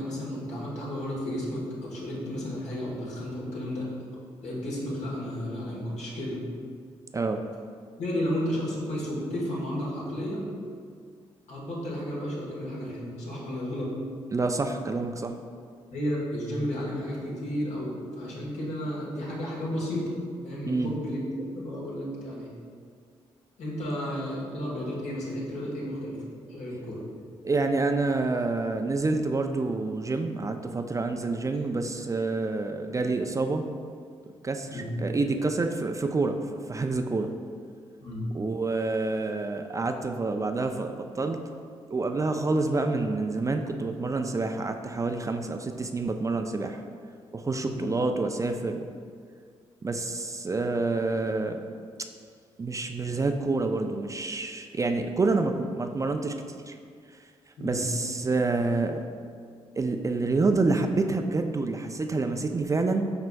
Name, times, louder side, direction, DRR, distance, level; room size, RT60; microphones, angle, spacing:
voice 1, 0.0-3.9 4.4-6.4 8.0-10.4 11.5-13.9 15.9-20.2 20.4-22.5 23.6-26.2 26.5-27.0 34.7-35.0 38.0-38.3 47.4-48.0 57.6-57.8, equal, 70° left, -5 dB, 1.3 m, -33 dB
voice 2, 7.1-7.4 14.3-15.4 20.6-20.9 27.4-33.7 34.4-37.3 38.3-41.5 41.9-46.8 47.3-48.9 49.8-51.6 52.6-56.4 56.7-56.8 57.6-59.0 59.8-63.1, right 3 dB, 25° right, 5 dB, 0.3 m, -28 dB
4.8 x 4.4 x 2.3 m, 2.1 s
supercardioid pair, 45°, 12 cm